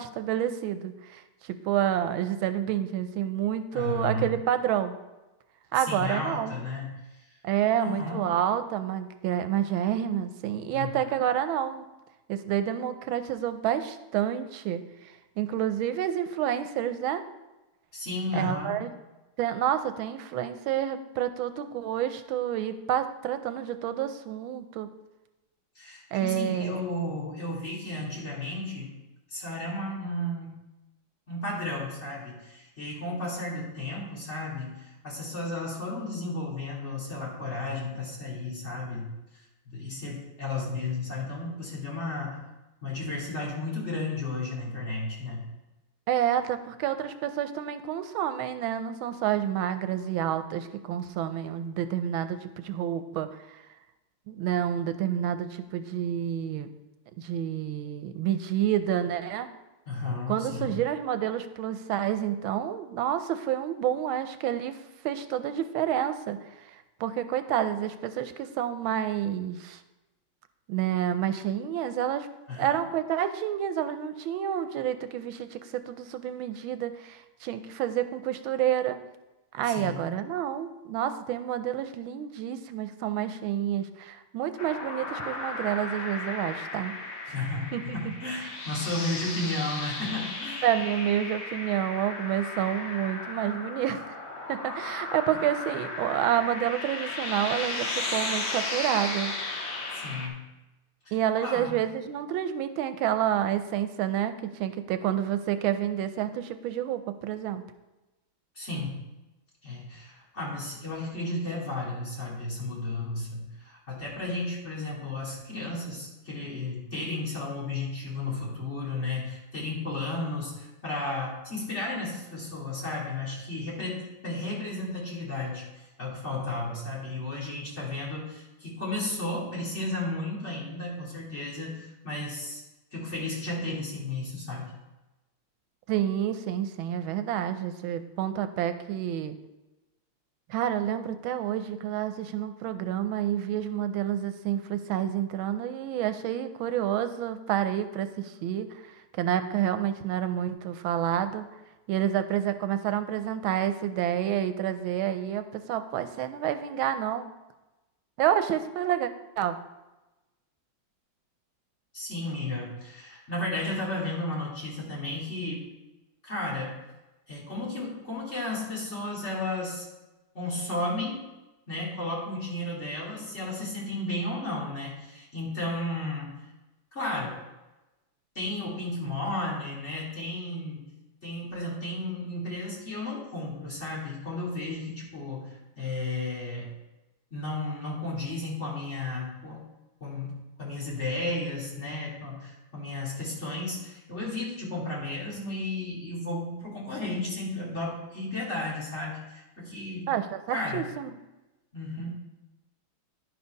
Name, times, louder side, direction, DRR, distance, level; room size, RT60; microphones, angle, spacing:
voice 1, 0.0-4.9 5.7-6.5 7.4-11.9 12.3-14.8 15.4-17.2 18.3-18.9 19.4-24.9 26.1-26.8 46.1-53.6 54.3-56.7 57.2-59.5 60.3-64.8 65.0-66.4 67.0-69.8 70.7-72.3 72.6-79.0 79.5-86.9 87.7-88.0 90.6-94.2 94.5-99.3 101.1-107.6 135.9-139.4 140.5-148.7 149.2-151.5 151.9-157.3 158.2-159.1 159.4-159.6 200.1-201.1, right 11 dB, 90° right, 10 dB, 1.4 m, -29 dB
voice 2, 3.7-4.3 5.7-6.9 7.8-8.3 10.7-11.3 17.9-18.8 25.8-28.9 29.3-30.5 31.3-39.1 39.7-42.4 42.8-45.4 59.9-60.8 72.5-72.8 79.7-80.1 87.3-90.6 100.0-100.4 101.1-101.7 108.6-109.1 109.6-132.6 132.9-134.7 161.9-165.6 166.2-166.8 167.3-169.8 170.3-171.3 171.7-176.4 176.9-177.4 178.4-180.8 181.2-185.5 185.8-186.7 187.3-189.6 190.0-190.3 190.6-200.1 200.5-200.8 201.7-202.1, left 2 dB, 35° left, -5 dB, 2.6 m, -33 dB
sound 1, 84.6-100.3, left 3 dB, 70° left, 2.0 m, -35 dB
11.0 x 4.4 x 5.2 m, 1.0 s
omnidirectional pair, 2.2 m